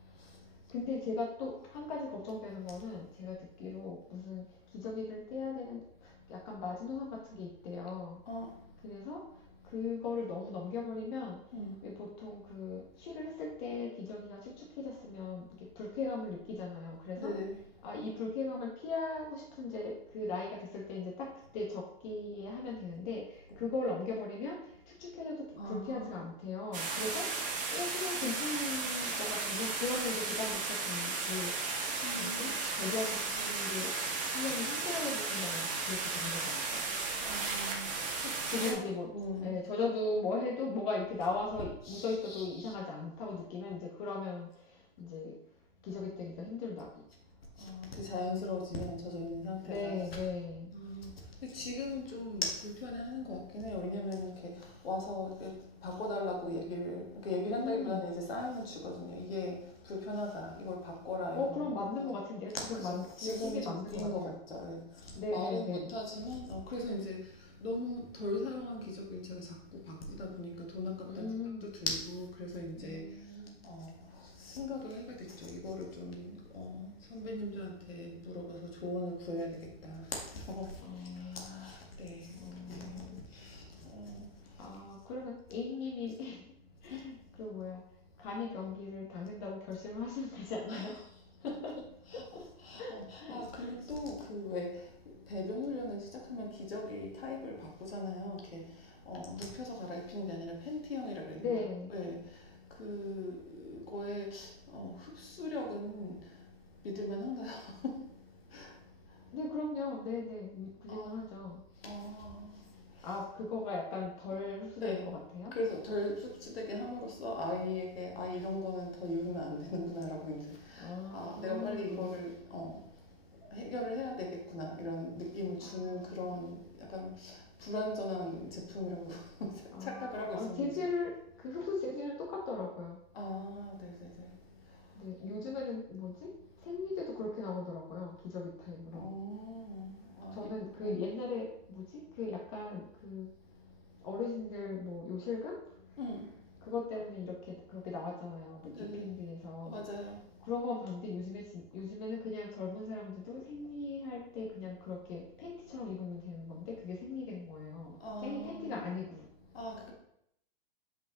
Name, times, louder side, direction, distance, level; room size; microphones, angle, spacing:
voice 1, 0.7-8.2 8.8-9.2 9.6-11.4 11.8-17.3 17.8-31.5 32.2-32.5 32.8-33.9 34.3-36.8 38.5-39.1 39.4-45.3 45.8-46.9 49.6-50.7 57.5-58.1 61.3-64.4 65.1-65.9 71.0-71.7 72.8-73.6 80.8-81.7 82.3-83.2 84.6-86.5 86.8-87.8 88.2-91.0 91.4-91.7 92.3-92.5 92.8-93.7 101.4-102.0 109.3-111.6 113.0-115.5 120.8-122.1 125.6-126.3 129.7-133.0 134.9-136.3 136.6-139.1 140.3-143.3 144.0-145.6 146.6-149.8 150.4-159.2, left 4 dB, 50° left, 1.4 m, -39 dB
voice 2, 8.3-8.6 11.5-11.8 17.2-17.6 25.6-26.2 29.5-29.7 32.0-32.6 37.2-39.6 41.8-42.8 45.9-46.0 46.4-46.5 47.6-50.3 50.7-61.7 62.0-62.1 62.7-71.3 71.6-73.1 73.6-84.3 84.5-84.7 86.9-87.1 90.7-91.1 91.5-101.6 101.9-106.5 106.8-108.2 108.5-108.8 109.1-109.3 110.9-111.2 111.8-113.2 114.8-115.2 115.5-122.8 123.5-130.9 133.1-134.4 134.7-134.8 138.9-140.5 140.8-141.1 143.6-143.7 146.0-146.3 148.6-149.1 149.7-150.2 158.0-158.8 159.5-159.9, left 2 dB, 75° left, 1.9 m, -40 dB
sound 1, 26.7-38.7, right 4 dB, 25° right, 1.5 m, -35 dB
5.4 x 5.1 x 3.8 m
hypercardioid pair, 115°, 30 cm